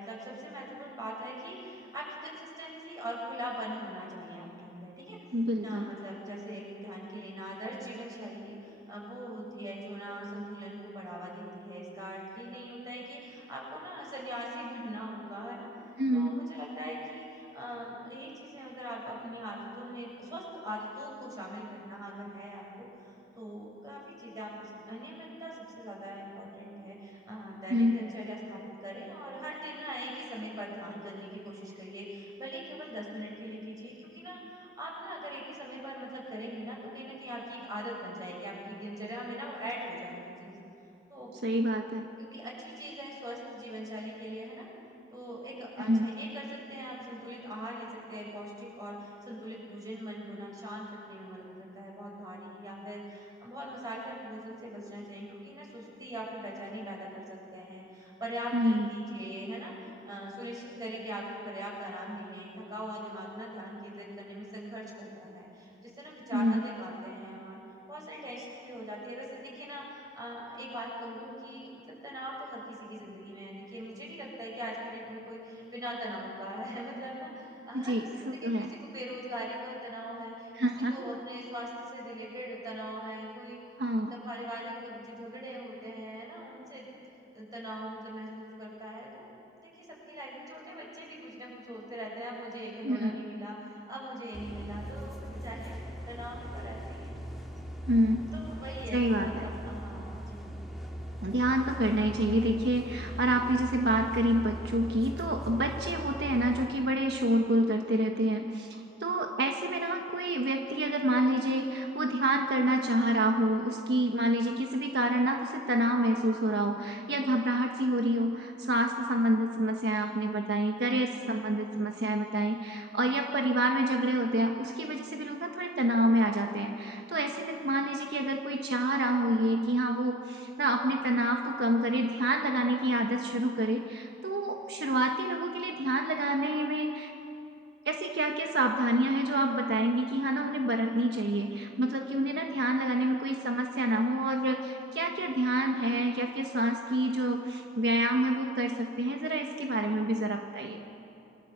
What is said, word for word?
तब सबसे महत्वपूर्ण बात है कि आपकी कंसिस्टेंसी और खुलापन होना चाहिए आपके अंदर, ठीक है? अ, बिल्कुल। मतलब जैसे ध्यान की ना आदर्श जीवन शैली अ, वो होती है जो ना संतुलन को बढ़ावा देती है। इसका अर्थ ये नहीं होता है कि आपको ना सन्यासी बनना होगा, है ना? तो हुँ, मुझे लगता है कि अ, ये चीज़ें अगर आप अपनी आदतों में स्वस्थ आदतों को शामिल करना अगर है आपको, तो काफ़ी चीज़ें आप कर सकते हैं। नियमितता सबसे ज़्यादा इम्पोर्टेंट है। अ, दैनिक हुँ, दिनचर्या स्थापित करें और हर दिन ना एक ही समय पर ध्यान करने की कोशिश करिए। भले ही केवल दस मिनट के लिए कीजिए क्योंकि ना आप ना अगर एक ही समय पर मतलब करेंगे ना तो कहीं न कहीं आपकी एक आदत बन जाएगी, आपकी दिनचर्या में ना वो ऐड हो जाएगी वो चीज़। तो सही बात है। क्योंकि अच्छी चीज़ है स्वस्थ जीवन शैली के लिए, है ना? तो एक हुँ, अच्छा ये कर सकते हैं आप संतुलित आहार ले सकते हैं, पौष्टिक और संतुलित भोजन मन को ना शांत रखने में मदद करता है। बहुत भारी या फिर बहुत मसालेदार भोजन से बचना चाहिए क्योंकि ये ना सुस्ती या फिर बेचैनी पैदा कर सकते हैं। पर्याप्त नींद हुँ, लीजिए, है ना? अ, सुनिश्चित करें कि आपको पर्याप्त आराम मिले। थका हुआ दिमाग ना ध्यान केंद्रित करने में संघर्ष करता है, जिससे ना विचार हुँ, अधिक आते हैं और बहुत सारी टेंशन भी हो जाती है। वैसे देखिए ना अ, एक बात कहूँ कि मतलब तनाव तो हर किसी की ज़िंदगी में है। देखिए, मुझे नहीं लगता है कि आज की डेट में कोई बिना तनाव का है। मतलब ना अ, हर जी, किसी को सो देखिए तो है। किसी को बेरोज़गारी का तनाव है, किसी को अपने स्वास्थ्य से रिलेटेड तनाव है, कोई हाँ, मतलब पारिवारिक जो झगड़े होते हैं, है ना? उनसे तनाव मतलब महसूस करता है। तो देखिए सबकी लाइफ़ में छोटे बच्चे भी कुछ ना कुछ सोचते रहते हैं, अब मुझे ये खिलौना हुँ, नहीं मिला, अब मुझे ये नहीं मिला। तो ज़ाहिर-सी बात है तनाव में तो रहते ही हैं। हुँ, तो वही है सही कि बात है। मतलब हाँ, जी। ध्यान तो करना ही चाहिए देखिए। और आपने जैसे बात करी बच्चों की, तो बच्चे होते हैं ना जो कि बड़े शोरगुल करते रहते हैं। तो ऐसे में ना कोई व्यक्ति अगर मान लीजिए वो ध्यान करना चाह रहा हो, उसकी मान लीजिए किसी भी कारण ना उसे तनाव महसूस हो रहा हो या घबराहट सी हो रही हो, स्वास्थ्य संबंधित समस्याएँ आपने बताई, करियर से संबंधित समस्याएँ बताई और या परिवार में झगड़े होते हैं, उसकी वजह से भी लोग ना थोड़े तनाव में आ जाते हैं। तो ऐसे में मान लीजिए कि अगर कोई चाह रहा हो ये कि हाँ, वो ना अपने तनाव को कम करे, ध्यान लगाने की आदत शुरू करे, तो शुरुआती लोगों के लिए ध्यान लगाने में ऐसी क्या-क्या सावधानियाँ हैं जो आप बताएँगी कि हाँ ना उन्हें बरतनी चाहिए? मतलब कि उन्हें ना ध्यान लगाने में कोई समस्या ना हो और क्या-क्या ध्यान है या फिर श्वास की जो व्यायाम है वो कर सकते हैं? ज़रा इसके बारे में भी ज़रा बताइए।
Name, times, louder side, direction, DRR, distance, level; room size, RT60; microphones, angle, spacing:
voice 1, 0.0-5.2 5.6-40.6 41.1-41.3 42.2-44.7 45.1-67.6 67.9-80.5 80.9-83.6 84.1-86.9 87.3-89.3 89.6-97.1 98.3-100.5, equal, 20° right, -3 dB, 8.0 m, -41 dB
voice 2, 5.3-5.8 16.0-16.4 27.7-27.9 41.4-42.0 45.8-46.1 58.5-58.9 66.3-66.6 77.7-78.0 78.4-78.7 80.6-80.9 83.8-84.1 92.8-93.1 97.9-98.2 98.9-99.4 101.2-137.1 137.8-150.8, right 1 dB, 70° right, 3 dB, 1.5 m, -28 dB
sound 1, 94.3-106.6, equal, ahead, 2.7 m, -40 dB
29.5 x 24.0 x 8.3 m, 2.7 s
head